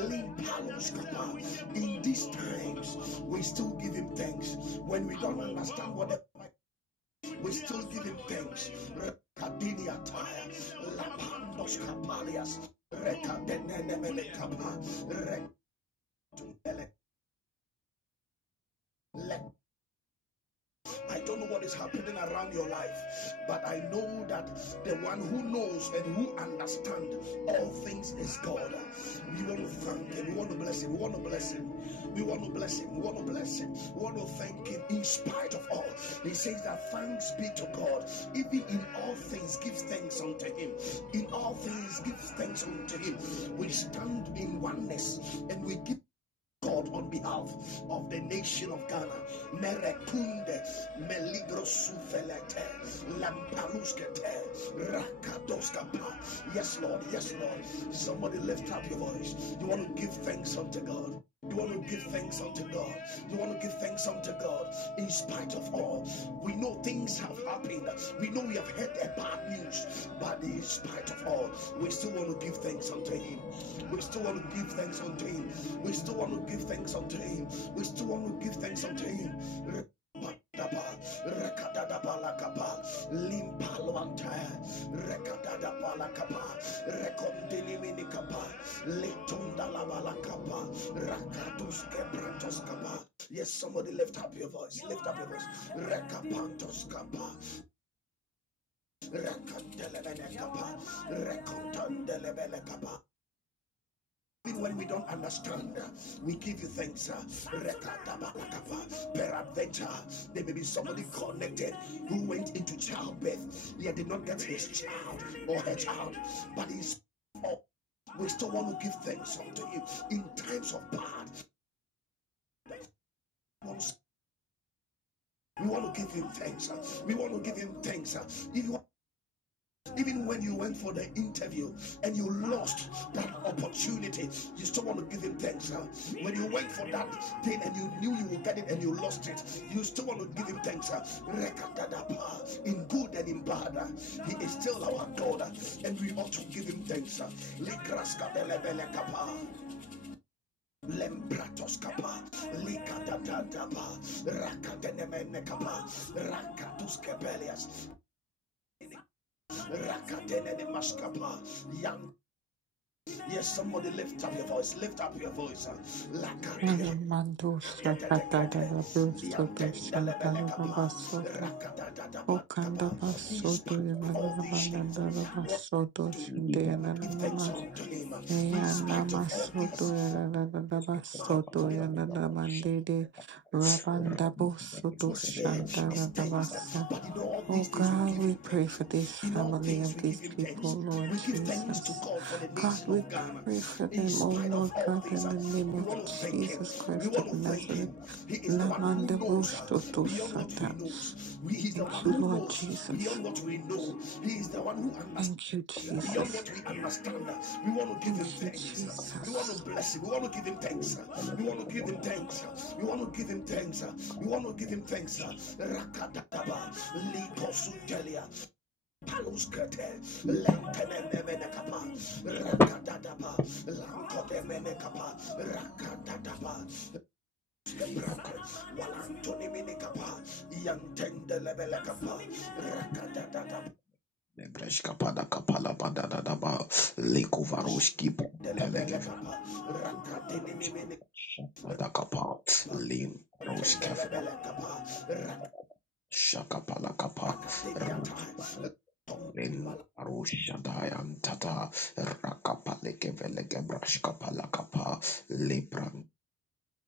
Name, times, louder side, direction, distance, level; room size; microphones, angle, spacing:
voice 1, 0.0-6.5 7.2-9.1 9.4-15.5 16.3-16.9 19.1-19.5 20.8-45.9 46.6-79.8 80.1-97.6 99.0-103.0 104.4-116.9 117.3-117.6 118.1-121.4 122.7-122.9 123.6-123.9 125.6-128.8 129.8-150.1 150.8-157.9 158.8-159.0 159.5-162.1 163.1-166.9 167.6-173.8 174.0-175.6 176.1-176.3 176.8-180.2 181.2-181.8 185.0-205.3 205.8-218.5 219.0-227.0 227.7-233.7 237.6-237.8 238.4-241.0 241.6-241.8 242.6-242.8 243.4-245.5 247.2-248.7 249.1-249.3 249.6-249.8, left 4 dB, 25° left, 1.0 m, -37 dB
voice 2, 166.6-169.1 169.4-171.5 172.3-175.5 175.7-177.5 178.3-186.9 187.5-193.0 193.5-197.9 198.5-201.1 201.7-203.2 205.2-206.4 208.0-209.6, right 8 dB, 40° right, 0.4 m, -32 dB
voice 3, 176.3-176.8 180.1-180.2 180.9-182.7 183.6-184.8 185.1-186.0 186.5-186.6 194.3-194.4 206.1-206.2 209.0-209.1 210.7-211.4 211.8-211.9 215.2-215.3 220.2-220.6 221.1-221.2 222.3-222.7 223.4-223.5 227.7-228.2 234.4-239.1 239.9-240.0 240.3-240.7 241.2-244.2 246.1-248.1 248.5-248.7 249.3-256.0, left 2 dB, 5° left, 0.7 m, -34 dB
5.9 x 2.3 x 2.6 m
cardioid pair, 90°, 30 cm